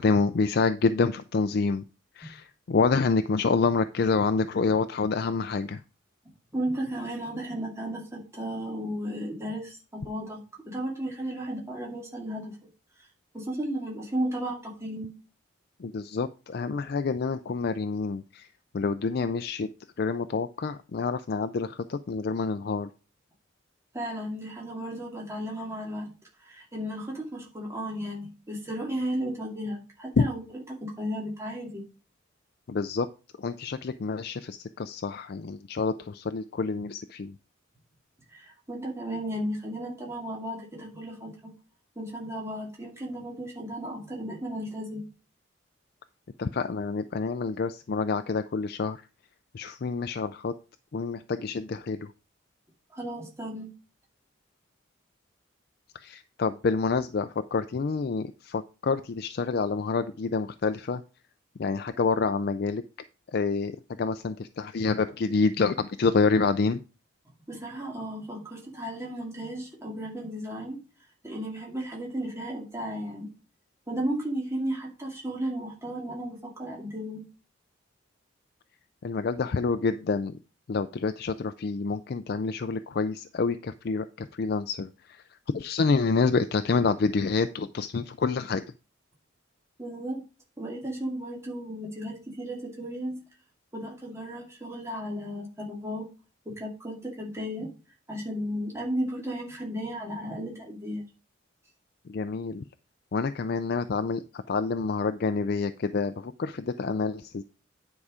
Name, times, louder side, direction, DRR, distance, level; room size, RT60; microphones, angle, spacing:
voice 1, 0.0-1.8 2.2-5.8 15.8-18.5 18.7-19.7 20.0-22.9 30.2-30.3 32.7-33.1 33.4-37.3 46.4-49.0 49.5-50.5 50.9-52.1 55.9-61.0 61.6-62.8 63.3-66.8 79.0-80.4 80.7-85.2 85.5-88.6 102.1-102.6 103.1-107.4, left 4 dB, 50° left, 11 dB, 0.4 m, -27 dB
voice 2, 6.5-12.6 13.3-15.1 23.9-26.1 26.4-30.4 30.8-31.8 38.3-41.5 42.0-45.1 52.9-53.7 67.5-70.8 71.2-73.3 73.9-77.2 89.8-90.2 90.6-93.2 93.7-96.0 96.5-97.7 98.1-101.1, equal, 15° right, -2 dB, 2.4 m, -34 dB
9.8 x 4.8 x 4.9 m, 0.33 s
head